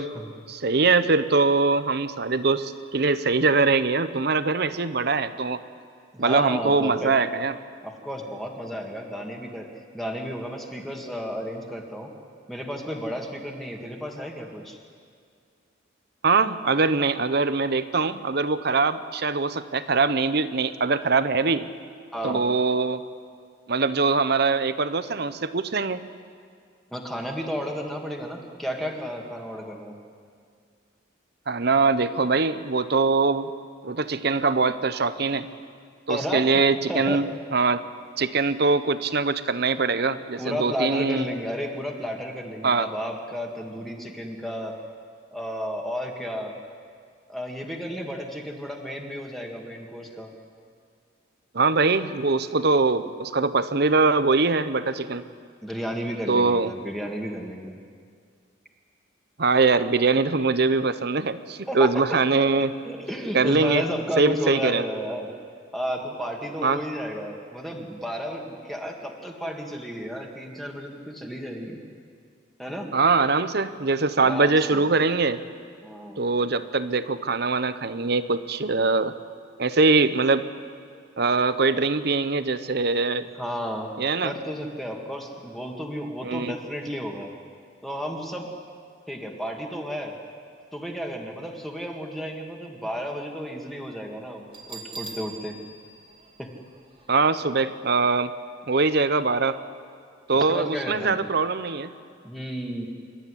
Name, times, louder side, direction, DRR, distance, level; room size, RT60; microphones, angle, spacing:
voice 1, 0.5-5.6 6.2-7.6 16.2-21.6 22.2-23.0 23.7-26.0 31.5-33.5 33.8-35.5 36.1-37.8 38.2-41.3 42.6-42.9 51.5-55.2 56.3-56.7 59.4-62.7 63.3-63.8 64.2-64.8 66.6-66.8 72.9-75.4 76.2-79.1 79.6-80.5 81.2-83.3 84.0-84.3 86.2-86.5 97.1-98.3 98.7-99.6 100.3-101.9, right 4 dB, 55° right, 12 dB, 0.9 m, -22 dB
voice 2, 6.1-7.1 7.8-9.7 9.9-12.1 12.5-14.8 22.1-22.4 26.9-30.0 36.1-36.6 36.9-37.4 40.4-44.7 45.3-46.5 47.3-50.3 55.6-57.8 61.7-62.0 62.8-65.3 65.7-71.8 72.6-72.9 74.2-74.8 75.8-76.2 83.4-83.9 84.2-87.3 87.8-88.5 89.1-90.1 90.7-95.6 96.4-96.5 100.3-101.2 102.2-102.9, equal, ahead, 0 dB, 2.2 m, -32 dB
Bell, 94.5-97.2, right 3 dB, 25° right, 2.2 m, -42 dB
27.0 x 13.5 x 10.0 m, 2.2 s
head